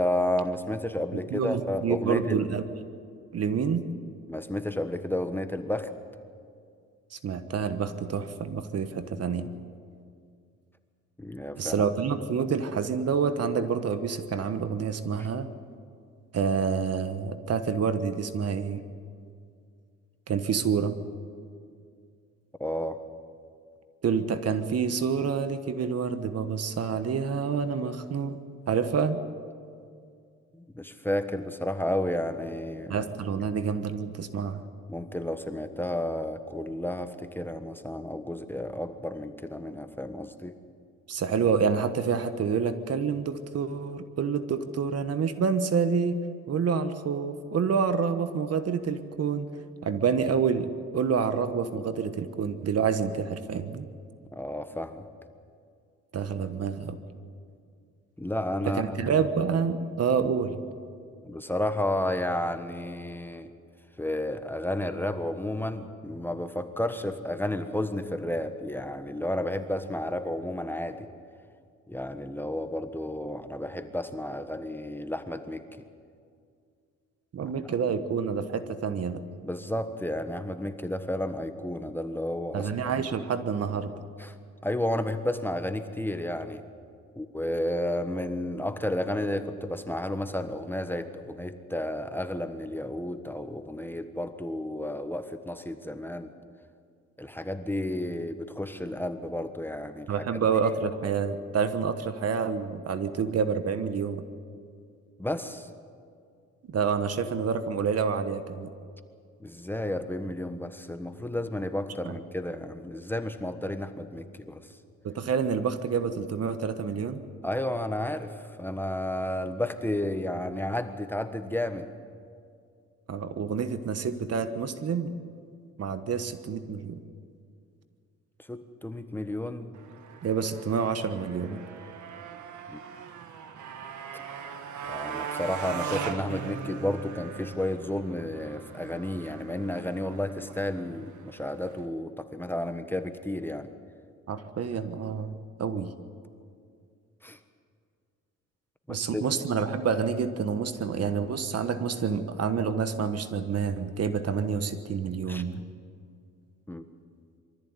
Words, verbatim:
آه ما سمعتش قبل كده في في أغنية برضه ال... الأب لمين؟ ما سمعتش قبل كده أغنية البخت. سمعتها، البخت تحفة، البخت دي في حتة تانية. هي بس لو فعلا. كلامك في المود الحزين دوت، عندك برضه أبي يوسف كان عامل أغنية اسمها آه بتاعت الورد دي، اسمها ايه؟ كان في صورة. اه. قلت كان في صورة ليكي بالورد ببص عليها وأنا مخنوق، عارفها؟ مش فاكر بصراحة أوي يعني. يا اسطى الأغنية دي جامدة، لازم تسمعها. ممكن لو سمعتها كلها افتكرها مثلا، أو جزء أكبر من كده منها، فاهم قصدي؟ بس حلوة يعني، حتى فيها حتى بيقول لك كلم دكتور، قول له الدكتور أنا مش بنسى ليه، قول له على الخوف، قول له على الرغبة في مغادرة الكون. عجباني أول، قول له على الرغبة في مغادرة الكون دي، لو عايز ينتحر، فاهمني؟ اه فاهمك. داخلة دماغي أوي. لا أنا لكن كراب بقى، اه قول. بصراحة يعني في أغاني الراب عموما ما بفكرش في أغاني الحزن في الراب، يعني اللي هو أنا بحب أسمع راب عموما عادي. يعني اللي هو برضو أنا بحب أسمع أغاني لأحمد مكي. بعمل كده أيقونة، ده في حتة تانية ده. بالظبط، يعني أحمد مكي ده فعلا أيقونة، ده اللي هو أغانيه أصلا. عايشة لحد النهاردة. أيوة، وأنا بحب أسمع أغاني كتير يعني. ومن أكتر الأغاني اللي كنت بسمعها له مثلا أغنية زي أغنية آه، أغلى من الياقوت، أو أغنية برضو آه، وقفة ناصية زمان. الحاجات دي بتخش القلب برضو، يعني أنا الحاجات بحب أوي قطر دي. الحياة، أنت عارف إن قطر الحياة على على اليوتيوب جايب أربعين مليون؟ بس ده أنا شايف إن ده رقم قليل أوي عليها كمان. ازاي اربعين مليون بس؟ المفروض لازم يبقى مش اكتر عارف. من كده، يعني ازاي مش مقدرين احمد مكي بس؟ تتخيل إن البخت جايبة تلتمية وتلاتة مليون؟ ايوه انا عارف، انا البخت يعني عدت عدت جامد. آه، وأغنية اتنسيت بتاعت مسلم معدية ستمية مليون. ستمية مليون. جايبة ستمية وعشرة مليون. انا بصراحه انا شايف ان احمد مكي برضه كان فيه شويه ظلم في اغانيه، يعني مع ان اغانيه والله تستاهل مشاهدات وتقييمات اعلى من كده بكتير يعني. حرفيا اه أوي. بس بس مسلم أنا بحب أغانيه جدا، ومسلم يعني بص، عندك مسلم عامل أغنية اسمها مش ندمان جايبة تمانية وستين مليون. مم.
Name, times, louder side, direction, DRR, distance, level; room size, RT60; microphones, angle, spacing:
voice 1, 0.0-2.4 4.3-5.9 11.2-11.9 15.2-15.3 22.6-23.0 30.5-33.1 34.9-40.5 54.3-55.0 58.2-59.1 61.2-63.5 64.0-71.1 71.9-75.6 79.4-82.7 83.0-83.1 84.2-84.3 84.6-86.6 87.1-96.3 97.2-100.1 105.2-105.7 109.4-114.6 117.4-121.9 128.5-129.7 132.7-132.8 134.9-143.7 147.2-147.4 148.9-149.2 155.3-155.4 156.7-156.8, left 1 dB, 5° left, 8 dB, 1.3 m, -32 dB
voice 2, 1.3-2.6 3.3-3.9 7.1-9.5 11.6-15.5 16.3-18.8 20.3-21.0 24.0-28.4 28.7-29.2 32.9-34.6 41.1-46.2 46.5-49.5 49.8-53.9 56.1-57.0 58.7-60.6 77.3-79.2 82.5-83.9 100.1-104.2 106.7-108.7 112.0-112.2 115.0-117.2 123.1-125.1 125.8-127.0 130.2-131.6 144.3-145.3 145.6-145.9 148.9-155.6, right 6 dB, 55° right, 10 dB, 1.4 m, -28 dB
Motorcycle, 129.7-141.9, right 7 dB, 70° right, 1.6 m, -39 dB
24.0 x 14.0 x 9.7 m, 2.3 s
cardioid pair, 90°, 30 cm